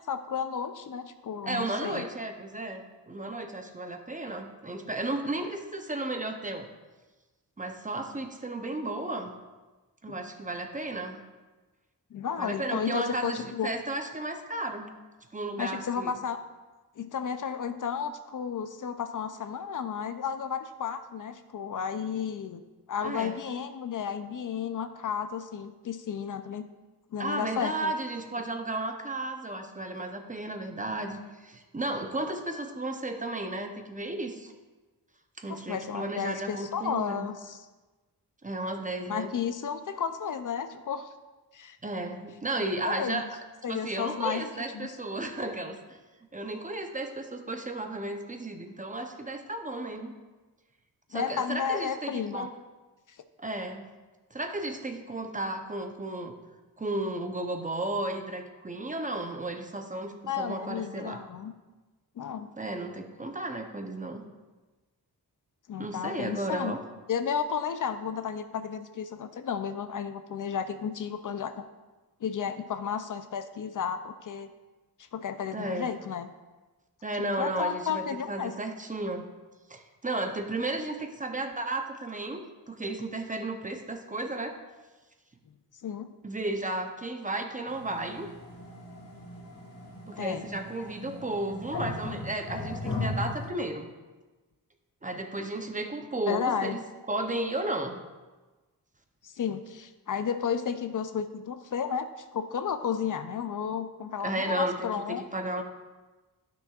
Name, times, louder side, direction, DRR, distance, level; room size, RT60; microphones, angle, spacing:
voice 1, 0.0-2.0 10.1-10.2 12.1-13.7 15.6-16.4 17.0-22.6 22.9-26.7 27.1-27.9 35.5-37.7 39.1-41.1 41.5-41.8 42.8-43.2 43.6-44.9 51.1-52.5 53.1-53.2 60.3-61.5 62.2-62.5 65.7-66.8 67.1-71.7 72.2-74.5 75.0-76.3 77.4-78.5 85.8-86.1 90.2-90.4 96.3-96.8 99.2-105.2, left 7 dB, 55° left, 10 dB, 0.5 m, -33 dB
voice 2, 1.4-6.7 7.6-9.3 10.0-11.2 12.4-14.9 15.3-16.2 23.0-23.4 27.2-34.5 35.4-37.3 38.4-39.3 41.8-43.3 43.7-45.8 46.3-50.1 51.1-52.5 53.4-53.9 54.3-56.3 56.8-61.2 62.6-64.2 65.8-66.8 75.5-75.9 77.0-79.3 79.7-84.6 86.2-88.3 90.1-93.9 95.0-96.8 97.1-98.0 104.2-105.6, right 2 dB, 20° right, 5 dB, 0.6 m, -34 dB
sound 1, 87.7-93.5, left 2 dB, 40° left, 1.4 m, -37 dB
12.5 x 6.1 x 2.4 m, 1.2 s
wide cardioid pair, 135°, 38 cm